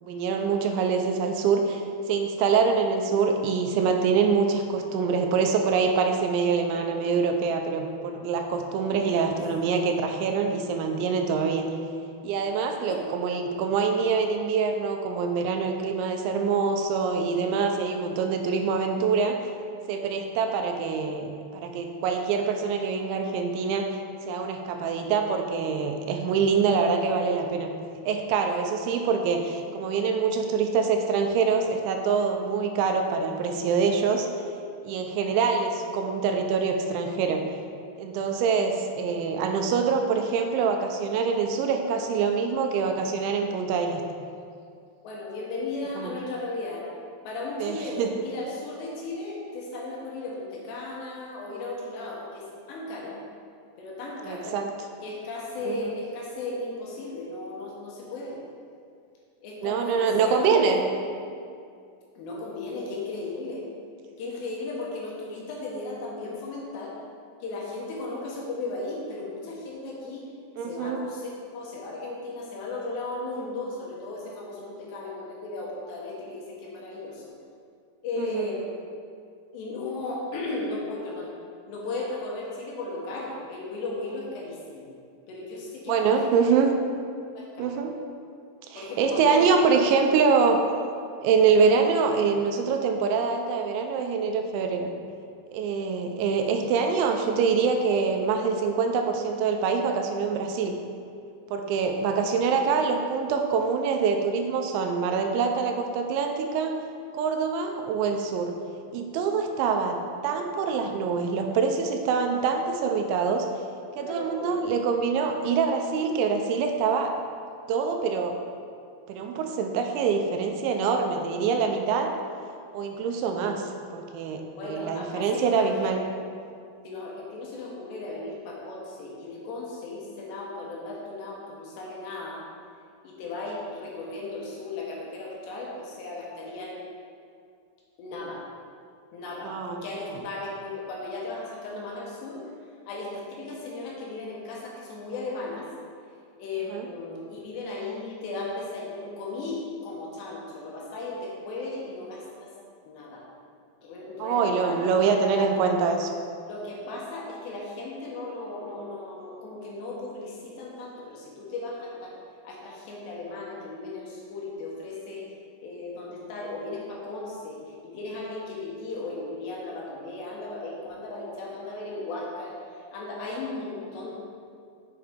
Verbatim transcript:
Vinieron muchos galeses al sur, se instalaron en el sur y se mantienen muchas costumbres. Por eso por ahí parece medio alemana, medio europea, pero por las costumbres y la gastronomía que trajeron y se mantiene todavía. Y además, lo- como, el- como hay nieve en invierno, como en verano el clima es hermoso y demás, y hay un montón de turismo aventura, se presta para que, para que cualquier persona que venga a Argentina se haga una escapadita porque es muy linda, la verdad que vale la pena. Es caro, eso sí, porque como vienen muchos turistas extranjeros, está todo muy caro para el precio de ellos y en general es como un territorio extranjero. Entonces, eh, a nosotros, por ejemplo, vacacionar en el sur es casi lo mismo que vacacionar en Punta del Este. Es bienvenida a como, nuestra realidad. Para un sí, chileno, ir al sur de Chile te sale mejor ir a Punta Cana o ir a otro lado, porque es tan caro, pero tan caro, exacto. que es casi, Ujú. es casi imposible, no, no, no se puede. Es No, como, no, no no, no sé, conviene. no conviene, qué increíble. Qué increíble porque los turistas debieran también fomentar que la gente conozca su propio país, pero mucha gente aquí se va a Ujú. Concepción, se va a Argentina, se va al otro lado del mundo, sobre todo ese famoso Punta Cana con descuidado, Punta del Este, que dicen que es maravilloso. Ujú. Eh, y no, no, uy, perdón, no pueden recorrer Chile por lo caro. El Huilo Huilo es carísimo, pero yo sé que Bueno, Punta del Este ujú, no es caro. ujú. Por ejemplo, Este año, por Concepción, ejemplo, en el verano, en nosotros temporada alta de verano es enero-febrero. Eh, eh, este año yo te diría que más del cincuenta por ciento del país vacacionó en Brasil, porque vacacionar acá los puntos comunes de turismo son Mar del Plata, la costa atlántica, Córdoba o el sur. Y todo estaba tan por las nubes, los precios estaban tan desorbitados que a una todo el mundo locura. le convino ir a Brasil, que Brasil estaba todo, pero, pero un porcentaje de diferencia enorme, te diría la mitad o incluso más, porque eh, Bueno, la acá si diferencia era los, abismal. si los argentinos se les ocurriera venir para Conce y de Conce irse en auto, arrendarte un auto, no sale nada, y te vais recorriendo el sur, la carretera austral, o sea, gastarían nada, nada, porque No, hay hostales muy, cuando ya te vas acercando más al sur, hay estas típicas señoras que viven en casas que son muy alemanas, ajá, eh, y viven ahí, te dan desayuno, comí como chancho, lo pasáis después y no gastas nada. Re- re- oh, y lo, lo voy a tener en cuenta eso. lo que pasa es que la gente no lo, no, no, como que no publicitan tanto, pero si tú te vas a esta, a esta gente alemana que vive en el sur y te ofrece eh, dónde estar, o vienes para Conce y tienes alguien que te guíe, oye, hoy día anda para Tomé, anda para Penco, anda para Ichato, anda a ver el Huáscar, anda, hay un montón.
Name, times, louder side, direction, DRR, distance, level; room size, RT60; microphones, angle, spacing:
voice 1, 0.0-1.8 2.1-11.7 12.2-19.4 19.9-23.9 24.3-27.7 28.1-34.3 34.8-37.4 38.0-44.0 46.0-46.1 47.6-48.2 54.2-54.7 55.7-55.9 59.6-60.8 70.6-71.0 78.2-78.5 85.9-86.7 87.6-87.9 88.7-90.6 91.2-94.9 95.5-100.7 101.5-106.7 107.1-108.5 108.9-113.5 114.0-117.1 117.7-118.4 119.1-122.1 122.7-126.0 139.4-139.8 146.7-146.9 154.2-156.1, right 5 dB, 85° right, 4 dB, 2.9 m, -25 dB
voice 2, 45.0-46.9 47.2-53.2 53.8-54.6 55.0-58.4 59.4-60.8 61.2-61.3 62.2-63.6 64.2-67.0 67.4-70.3 70.6-77.3 78.0-78.7 79.5-81.3 81.6-84.9 85.3-86.5 87.4-87.8 88.8-89.5 89.8-90.0 102.1-102.7 114.0-114.6 124.5-126.0 126.8-132.4 133.0-136.8 138.0-138.4 139.1-142.4 142.9-145.7 146.4-152.5 152.9-153.2 153.8-155.7 156.4-162.1 162.4-165.3 165.6-174.2, left 2 dB, 75° left, -3 dB, 3.0 m, -36 dB
7.5 x 6.7 x 3.6 m, 2.4 s
omnidirectional pair, 5.4 m